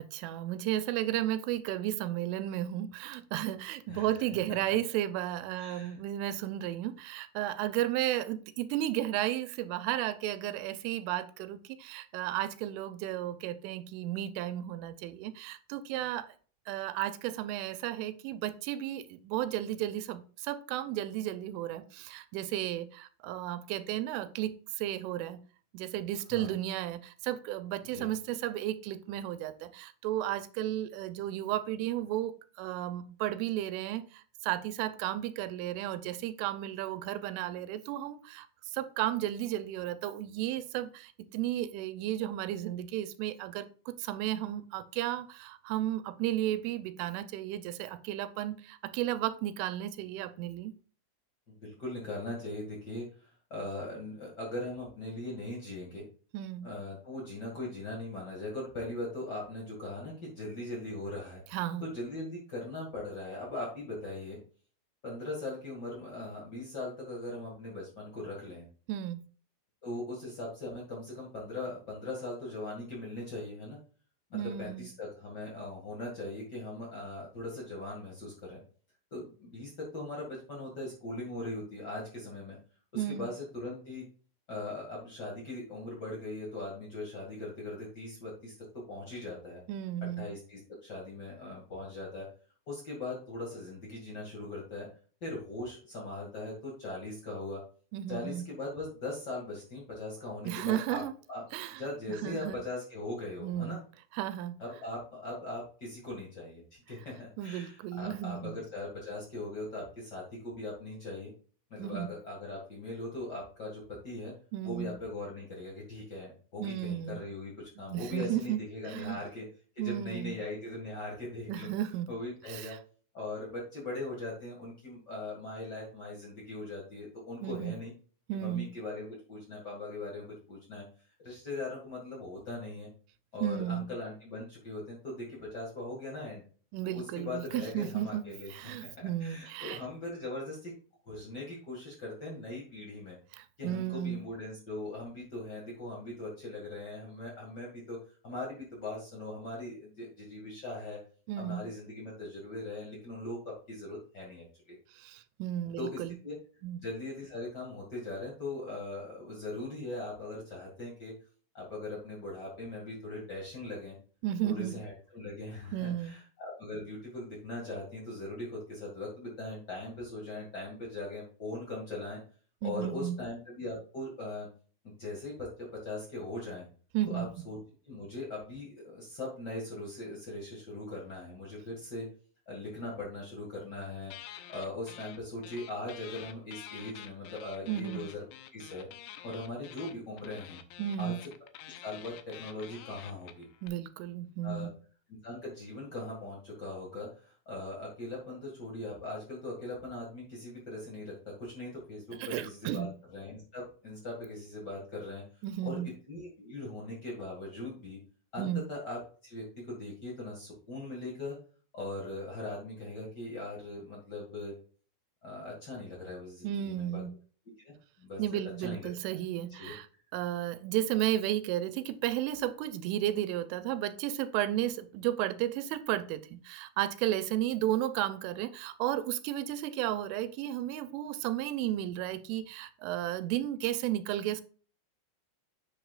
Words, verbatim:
अच्छा, मुझे ऐसा लग रहा है मैं कोई कवि सम्मेलन में हूँ। बहुत ही गहराई से ब अ, मैं सुन रही हूँ। अ, अगर मैं इत इतनी गहराई से बाहर आके अगर ऐसे ही बात करूँ कि अ, आजकल लोग जो कहते हैं कि मी टाइम होना चाहिए, तो क्या अ, आज का समय ऐसा है कि बच्चे भी बहुत जल्दी-जल्दी सब सब काम जल्दी-जल्दी हो रहा है। जैसे अ, आप कहते हैं ना क्लिक से हो रहा है, जैसे डिजिटल हाँ, दुनिया है, सब क बच्चे जी। समझते हैं सब एक क्लिक में हो जाता है। तो आजकल अ, जो युवा पीढ़ी है वो अ, पढ़ भी ले रहे हैं, साथ ही साथ काम भी कर ले रहे हैं और जैसे ही काम मिल रहा है वो घर बना ले रहे हैं, तो हम सब काम जल्दी-जल्दी हो रहा है। तो ये सब इतनी अ, ये जो हमारी ज़िंदगी है इसमें अगर कुछ समय हम अ, क्या हम अपने लिए भी बिताना चाहिए जैसे अकेलापन अकेला वक़्त निकालने चाहिए अपने लिए? बिल्कुल निकालना चाहिए देखिए अ, न अगर हम अपने लिए नहीं जिएँगे हुँ, अ, तो वो जीना कोई जीना नहीं माना जाएगा और पहली बात तो आपने जो कहा ना कि जल्दी-जल्दी हो रहा है, हाँ, तो जल्दी-जल्दी करना पड़ रहा है। अब आप ही बताइए पंद्रह साल की उम्र में अ, बीस साल तक अगर हम अपने बचपन को रख लें, हुँ, तो उस हिसाब से हमें कम से कम पंद्रह पंद्रह साल तो जवानी के मिलने चाहिए, है ना? मतलब पैंतीस हुँ, तक हमें अ, होना चाहिए कि हम अ, थोड़ा-सा जवान महसूस करें। तो बीस तक तो हमारा बचपन होता है, स्कूलिंग हो रही होती है आज के समय में। उसके बाद हुँ, से तुरंत ही अ, अब शादी की उम्र बढ़ गई है, तो आदमी जो है शादी करते-करते तीस बत्तीस तक तो पहुँच ही जाता है। हुँ, हुँ, अट्ठाईस तीस तक शादी में अ, पहुँच जाता है। उसके बाद थोड़ा-सा ज़िंदगी जीना शुरू करता है, फिर होश सँभालता है तो चालीस का हुआ। हुँ, हुँ, चालीस के हुँ। बाद बस दस साल बचती हैं पचास का होने के बाद आप आप ज जैसे ही आप पचास के हो गए हो, है ना? हुँ, हाँ, हाँ, अब आप अब आप किसी को नहीं चाहिए, ठीक है? बिल्कुल। आप आप अगर चार पचास के हो गए हो तो आपके साथी को भी आप नहीं चाहिए। हुँ, मतलब हुँ, अगर अगर आप फीमेल हो तो आपका जो पति है, वो भी आप पे गौर नहीं करेगा कि ठीक है, होगी कहीं कर हुँ। रही होगी कुछ काम। वो भी ऐसे नहीं देखेगा निहार के कि जब नई-नई हुँ। आई थी तो निहार के देख लूँ, वो भी कहेगा और बच्चे बड़े हो जाते हैं, उनकी अ, माई लाइफ़ माई ज़िंदगी हो जाती है, तो उनको हुँ, है नहीं कि मम्मी हुँ, के बारे में कुछ पूछना है, पापा के बारे में कुछ पूछना है। रिश्तेदारों को मतलब होता नहीं है और हुँ। अंकल-आंटी बन चुके होते हैं, तो देखिए पचास का हो गया ना एंड, तो उसके बिल्कुल, बाद बिल्कुल। रह गए हम अकेले। हुँ, तो हम फिर ज़बरदस्ती घुसने की कोशिश करते हैं नई पीढ़ी में, कि हमको भी हुँ, इम्पोर्टेंस दो, हम भी तो हैं, देखो हम भी तो अच्छे लग रहे हैं, हमें हमें भी तो हमारी भी तो बात सुनो, हमारी जि जिजीविषा है, हुँ, हमारी ज़िंदगी में तजुर्बे रहे हैं, लेकिन उन लोगों को आपकी ज़रूरत है नहीं एक्चुअली। हुँ, तो बिल्कुल। इसीलिए हुँ, जल्दी-जल्दी सारे काम होते जा रहे हैं, तो अ, ज़रूरी है आप अगर चाहते हैं कि आप अगर अपने बुढ़ापे में भी थोड़े डैशिंग लगें, हुँ, हुँ, थोड़े-से हुँ, हैंडसम लगें, हुँ, आप अगर ब्यूटीफुल दिखना चाहती हैं, तो ज़रूरी खुद के साथ वक़्त बिताएँ, टाइम पे सो जाएँ, टाइम पे जागें, फ़ोन कम चलाएँ हुँ, और हुँ, उस हुँ, टाइम पे भी आपको अ, जैसे ही पच पचास के हो जाएँ, हुँ, तो आप हुँ, सोचें कि मुझे अभी अ, सब नए सिरों से सिरे से शुरू करना है, मुझे फिर से अ, लिखना पढ़ना शुरू करना है। अ, उस टाइम पे सोचिए आज अगर हम इस एज में मतलब अ, हुँ, ये हुँ, दो हज़ार पच्चीस है और हमारी जो भी उम्रें हैं, आज से पच्चीस साल बाद टेक्नोलॉजी कहाँ होगी? बिल्कुल। अ, हुँ, इंसान का जीवन कहाँ पहुँच चुका होगा? अ, अकेलापन तो छोड़िए आप, आजकल तो अकेलापन आदमी किसी भी तरह से नहीं रखता। कुछ नहीं तो फ़ेसबुक पे किसी से बात कर रहे हैं, इंस्टा इंस्टा पे किसी से बात कर रहे हैं हुँ, और हुँ, इतनी भीड़ होने के बावजूद भी हुँ, अंततः आप किसी व्यक्ति को देखिए तो ना सुकून मिलेगा और हर आदमी कहेगा कि यार मतलब अ, अच्छा नहीं लग रहा है बस ज़िंदगी में, हुँ। बाकी सब ठीक है, नहीं, बस बिल अच्छा नहीं बिल्कुल लग रहा है। सही है। जी। अ, जैसे मैं वही कह रही थी कि पहले सब कुछ धीरे-धीरे होता था, बच्चे सिर्फ़ पढ़ने स जो पढ़ते थे, सिर्फ़ पढ़ते थे। आजकल ऐसा नहीं है, दोनों काम कर रहे हैं और उसकी वजह से क्या हो रहा है कि हमें वो समय नहीं मिल रहा है कि अ, दिन कैसे निकल गया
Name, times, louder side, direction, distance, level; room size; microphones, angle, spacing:
voice 1, 0.0-16.3 16.7-25.4 25.7-50.7 56.3-56.7 61.5-61.8 68.9-69.2 74.3-74.9 83.0-83.3 89.7-90.3 97.9-98.4 100.5-101.1 101.5-101.8 102.1-102.6 103.4-103.8 104.1-104.6 107.4-108.6 111.8-112.1 114.5-114.9 116.6-117.2 117.8-118.6 118.9-119.2 119.8-120.4 121.5-122.1 122.5-122.8 127.4-127.8 128.3-128.7 133.4-133.9 136.7-138.2 138.5-139.8 143.3-144.2 151.3-151.6 154.9-156.2 156.6-156.8 164.2-164.7 165.7-166.1 172.6-173.2 176.9-177.3 187.7-188.0 190.8-191.2 193.6-194.7 202.2-202.9 205.4-205.9 208.4-208.6 216.4-217.1 218.2-219.9 220.1-234.4, right 13 dB, 85° right, 3.1 m, -33 dB
voice 2, 3.9-4.3 4.7-4.8 5.5-6.0 26.3-26.5 27.9-28.1 51.5-56.0 56.6-61.4 61.8-64.4 65.0-68.6 69.8-73.8 74.3-78.6 79.1-82.6 82.9-84.0 84.5-89.6 90.2-92.3 92.7-94.9 95.2-97.6 98.1-101.0 101.3-101.4 101.8-103.8 104.6-111.3 111.7-114.3 114.6-119.4 119.7-121.7 122.1-122.8 123.1-127.9 128.3-132.9 133.3-136.4 136.9-138.9 139.2-140.7 141.0-143.2 143.6-148.0 148.2-151.0 151.4-154.7 155.8-156.4 156.8-161.1 161.5-163.9 164.4-172.2 172.6-174.5 174.8-176.6 177.0-177.6 177.8-182.1 182.5-188.2 188.5-188.9 189.2-190.6 191.0-191.1 191.6-193.5 194.4-194.7 195.2-205.2 205.6-205.8 206.1-208.0 208.3-211.4 211.7-214.5 215.2-217.0 217.6-218.9 219.5-219.7, left 2 dB, 55° left, 1.1 m, -40 dB
sound 1, 184.1-185.2 185.4-193.7, left 12 dB, 85° left, 3.1 m, -48 dB
10.0 x 6.7 x 2.4 m
omnidirectional pair, 5.6 m